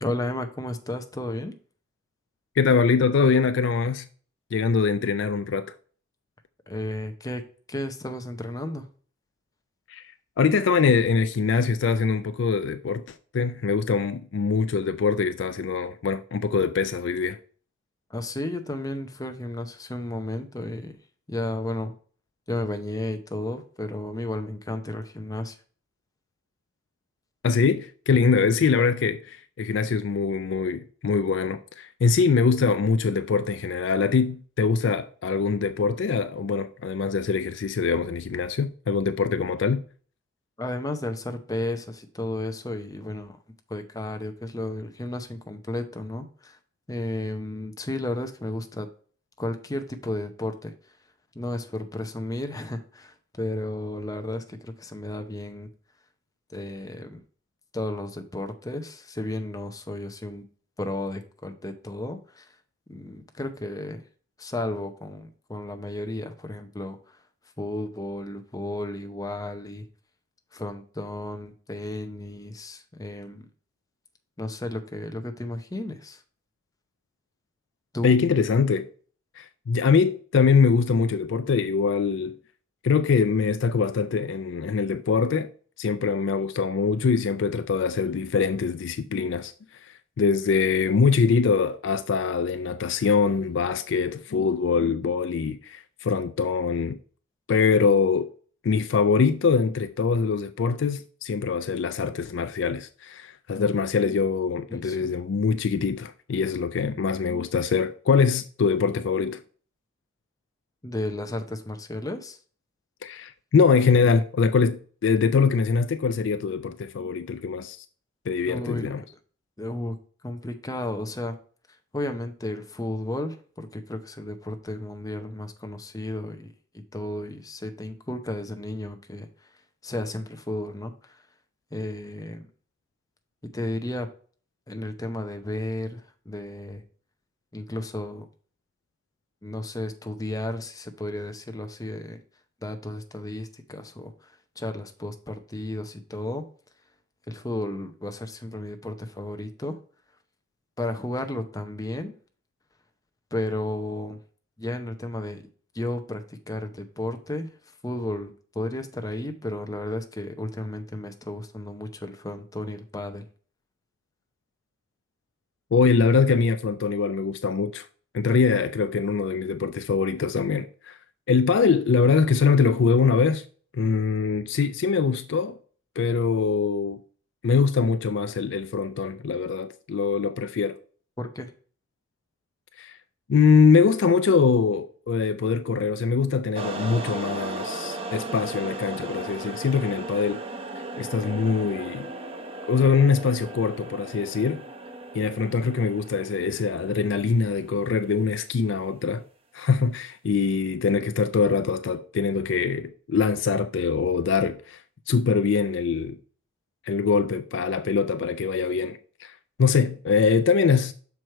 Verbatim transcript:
Hola Emma, ¿cómo estás? ¿Todo bien? ¿Qué tal, Pablito? ¿Todo bien acá nomás? Llegando de entrenar un rato. Eh, ¿qué, qué estabas entrenando? Ahorita estaba en el, en el gimnasio, estaba haciendo un poco de deporte. Me gusta mu- mucho el deporte y estaba haciendo, bueno, un poco de pesas hoy día. Ah, sí, yo también fui al gimnasio hace un momento y ya, bueno, ya me bañé y todo, pero a mí igual me encanta ir al gimnasio. ¿Ah, sí? Qué lindo. eh. Sí, la verdad es que el gimnasio es muy, muy, muy bueno. En sí, me gusta mucho el deporte en general. ¿A ti te gusta algún deporte? Ah, o bueno, además de hacer ejercicio, digamos, en el gimnasio, ¿algún deporte como tal? Además de alzar pesas y todo eso y bueno, un poco de cardio, que es lo del gimnasio incompleto, ¿no? Em, sí, la verdad es que me gusta cualquier tipo de deporte. No es por presumir, pero la verdad es que creo que se me da bien de todos los deportes. Si bien no soy así un pro de, cual- de todo, mm, creo que salvo con, con la mayoría, por ejemplo, fútbol, vóley, wally, frontón, tenis, em, no sé lo que, lo que te imagines. Oye, qué ¿Tú? interesante. Ya, A mí también me gusta mucho el deporte, igual creo que me destaco bastante en, en el deporte, siempre me ha gustado mucho y siempre he tratado de hacer diferentes disciplinas, desde muy chiquitito hasta de natación, básquet, fútbol, vóley, frontón, pero mi favorito de entre todos los deportes siempre va a ser las artes marciales. Las artes marciales yo empecé desde Buenísimo. muy chiquitito y eso es lo que más me gusta hacer. ¿Cuál es tu deporte favorito? ¿De las artes marciales? No, en general. O sea, ¿cuál es, de, de todo lo que mencionaste, cuál sería tu deporte favorito, el que más te divierte, Uy, digamos? uh, complicado. O sea, obviamente el fútbol, porque creo que es el deporte mundial más conocido y, y todo, y se te inculca desde niño que sea siempre fútbol, ¿no? Eh, y te diría en el tema de ver, de incluso, no sé, estudiar, si se podría decirlo así, de datos, estadísticas o charlas post partidos y todo. El fútbol va a ser siempre mi deporte favorito para jugarlo también, pero ya en el tema de yo practicar el deporte, fútbol podría estar ahí, pero la verdad es que últimamente me está gustando mucho el frontón y el pádel. Oye, la verdad que a mí el frontón igual me gusta mucho. Entraría, creo que en uno de mis deportes favoritos también. El pádel, la verdad es que solamente lo jugué una vez. Mm, sí, sí me gustó, pero me gusta mucho más el, el frontón, la verdad. Lo, lo prefiero. ¿Por qué? Mm, Me gusta mucho eh, poder correr, o sea, me gusta tener mucho más espacio en la cancha, por así decir. Siento que en el pádel estás muy, o sea, en un espacio corto, por así decir, y en el frontón creo que me gusta ese, esa adrenalina de correr de una esquina a otra y tener que estar todo el rato hasta teniendo que lanzarte o dar súper bien el, el golpe para la pelota para que vaya bien. No sé, eh, también es.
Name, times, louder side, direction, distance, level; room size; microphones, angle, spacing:
voice 1, 0.0-1.5 6.7-7.4 7.7-8.9 18.1-21.0 21.3-21.9 22.5-25.6 40.6-43.4 43.7-46.6 46.9-48.9 49.4-51.0 51.3-55.7 56.5-57.2 57.7-60.5 60.8-62.6 62.9-64.0 64.4-67.2 67.6-69.9 70.5-73.5 74.4-76.2 77.9-78.2 104.7-105.2 110.8-112.4 118.5-118.9 119.6-120.0 120.2-121.4 121.9-129.5 129.8-131.2 131.7-132.5 133.5-134.1 134.7-136.8 137.5-138.3 139.4-142.2 142.6-146.4 147.3-149.8 150.8-152.1 153.3-154.2 154.6-155.4 155.7-163.2 181.2-181.5, left 1 dB, 15° left, 0.6 m, -33 dB
voice 2, 2.6-4.1 4.5-5.7 9.9-10.0 10.4-17.4 27.4-39.8 78.0-78.9 79.4-82.4 82.8-85.5 85.8-89.5 89.8-97.0 97.5-98.3 98.6-109.4 113.0-117.8 118.3-119.0 165.7-167.9 168.1-171.0 171.3-173.4 173.7-175.6 176.0-177.0 177.4-180.8 182.8-183.0 183.3-190.4 191.0-192.1 192.7-194.6 195.1-199.2 199.5-204.8 205.1-206.2 206.8-210.9, left 5 dB, 65° left, 0.4 m, -23 dB
sound 1, 186.5-198.1, right 2 dB, 30° right, 0.7 m, -36 dB
6.2 x 4.7 x 4.4 m
head